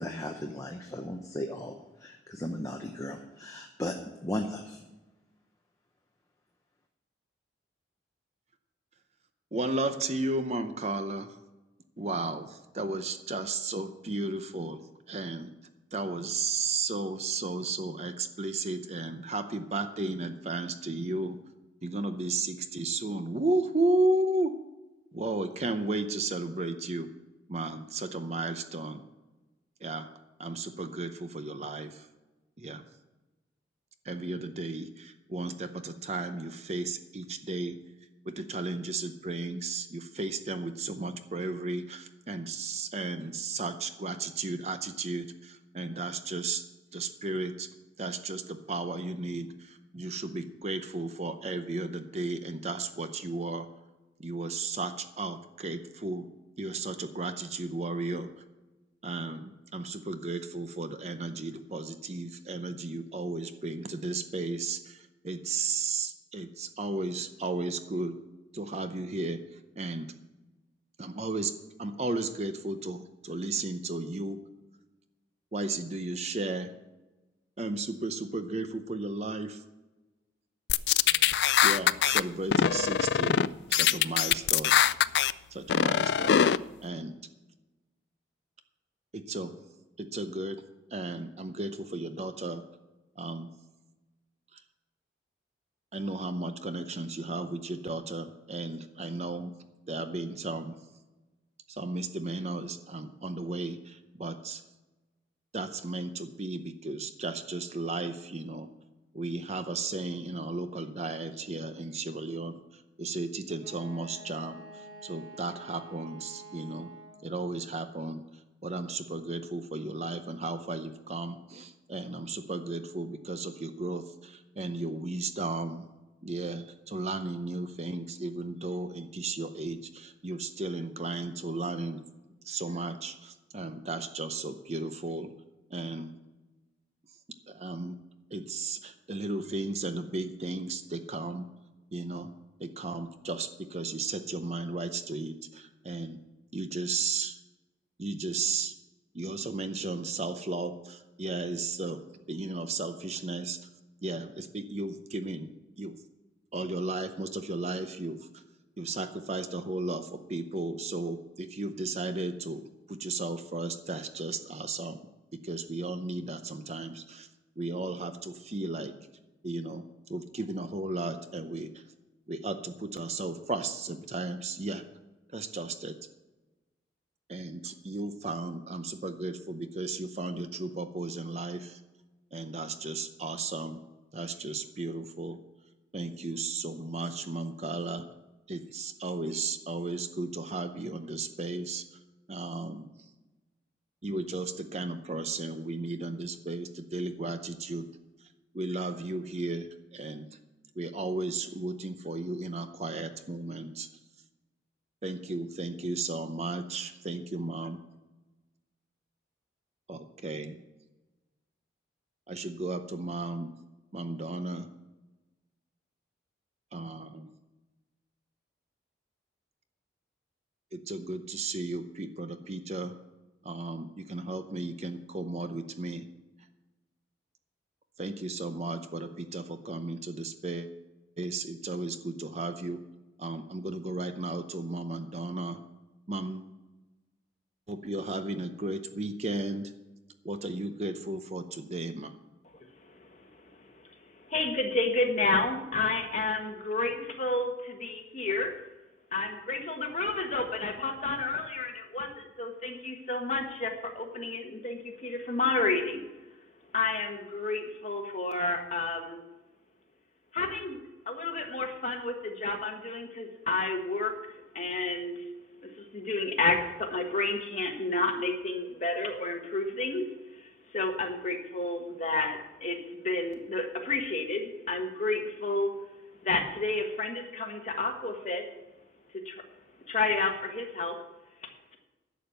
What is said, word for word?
I have in life. I won't say all, because I'm a naughty girl, but one love. One love to you, Mom Carla. Wow, that was just so beautiful, and that was so, so, so explicit, and happy birthday in advance to you. You're going to be sixty soon. Woohoo! Whoa, I can't wait to celebrate you, man. Such a milestone. Yeah, I'm super grateful for your life. Yeah, every other day, one step at a time, you face each day with the challenges it brings. You face them with so much bravery and s- and such gratitude, attitude, and that's just the spirit. That's just the power you need. You should be grateful for every other day, and that's what you are. You are such a grateful. You are such a gratitude warrior. Um, I'm super grateful for the energy, the positive energy you always bring to this space. It's it's always always good to have you here, and I'm always I'm always grateful to to listen to you. Why is it do you share? I'm super super grateful for your life. Yeah, celebrating sixty, such a milestone, such a milestone, and it's so it's so good. And I'm grateful for your daughter. Um, I know how much connections you have with your daughter, and I know there have been some some misdemeanors um, on the way, but that's meant to be because that's just life, you know. We have a saying in our local diet here in Sierra Leone. They say "tit and tongue must jam," so that happens, you know. It always happens, but I'm super grateful for your life and how far you've come, and I'm super grateful because of your growth and your wisdom. Yeah, to learning new things, even though in this your age, you're still inclined to learning so much. Um, that's just so beautiful, and um, it's the little things and the big things. They come, you know, they come just because you set your mind right to it, and you just you just you also mentioned self-love. Yeah, it's uh, beginning of selfishness. Yeah, it's be, you've given you've all your life, most of your life, you've you've sacrificed a whole lot for people. So if you've decided to put yourself first, that's just awesome, because we all need that sometimes. We all have to feel like, you know, we've given a whole lot, and we we ought to put ourselves first sometimes. Yeah, that's just it. And you found, I'm super grateful because you found your true purpose in life, and that's just awesome. That's just beautiful. Thank you so much, Mam Kala. It's always always good to have you on this space. um you are just the kind of person we need on this space. The daily gratitude, we love you here, and we're always rooting for you in our quiet moments. Thank you, thank you so much. Thank you, Mom. Okay, I should go up to Mom, Mom Donna. Um, it's a good to see you, Pete, Brother Peter. Um, you can help me. You can co-mod with me. Thank you so much, Brother Peter, for coming to the space. It's always good to have you. Um, I'm going to go right now to Mom and Donna. Mom, hope you're having a great weekend. What are you grateful for today, Mom? Hey, good day, good now. I am grateful to be here. I'm grateful the room is open. I popped on earlier and it wasn't, so thank you so much, Jeff, for opening it, and thank you, Peter, for moderating. I am grateful for um, having a little bit more fun with the job I'm doing because I work and I'm supposed to be doing X, but my brain can't not make things better or improve things. So I'm grateful that it's been appreciated. I'm grateful that today a friend is coming to Aquafit to tr- try it out for his health.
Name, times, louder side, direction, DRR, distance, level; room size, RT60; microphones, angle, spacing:
voice 1, 0.0-1.7 2.0-3.9 4.2-4.8, left 1 dB, 15° left, 3 dB, 0.8 m, -36 dB
voice 2, 9.5-11.4 12.0-14.8 15.1-15.5 15.9-21.4 21.8-24.5 25.1-27.1 27.5-29.0 29.8-30.1 30.4-32.1 32.6-32.8 34.0-37.8 38.2-46.6 46.9-47.7 48.0-53.7 54.2-56.3 56.6-58.3 59.0-68.2 68.5-70.1 71.0-71.5 71.8-74.4 75.5-76.7 77.6-79.7 81.6-83.4 83.7-84.8 85.5-86.4 86.8-87.1 89.1-89.5 90.0-90.6 90.9-92.6 93.2-93.5 94.5-94.6 95.9-99.5 99.9-100.8 101.7-104.6 105.5-108.7 109.1-116.9 117.2-118.2 118.6-125.9 126.2-132.0 132.4-135.3 135.7-136.1 137.5-138.0 138.3-141.5 141.9-142.3 142.6-146.2 146.5-147.4 148.0-148.7 149.1-152.0 152.3-153.6 154.0-155.5 155.8-156.0 156.5-158.4 158.8-162.6 162.9-165.0 165.4-167.3 167.6-168.9 169.4-169.8 170.1-171.8 172.3-174.8 175.3-175.9 177.3-181.8 182.3-183.8 184.1-185.4 185.9-188.0 188.5-191.8 192.3-192.9 194.0-197.9 198.5-200.3 200.8-203.9 205.0-207.8 209.9-210.6 212.3-213.5 213.9-214.7 216.7-217.3 220.7-222.9 223.4-226.0 228.0-230.7 231.2-232.8 233.2-235.6 236.1-236.4 237.7-239.7 240.2-242.1, right 2 dB, 35° right, 9 dB, 0.7 m, -34 dB
sound 1, 80.7-82.2 82.5-83.5 83.7-85.3 85.7-86.6, left 9 dB, 65° left, 0.4 m, -23 dB
Wind instrument woodwind instrument, 113.6-117.3, right 1 dB, 85° right, 3.6 m, -48 dB
voice 3, 242.9-243.3 244.3-248.5 249.1-256.0 256.7-259.3 260.3-260.8 261.1-264.1 264.5-265.2 265.8-270.1 270.4-275.7 276.2-278.4 279.2-279.4 279.9-280.9 281.4-281.8, left 3 dB, 40° left, 4 dB, 1.5 m, -30 dB
11.5 x 7.2 x 7.9 m, 1.1 s
head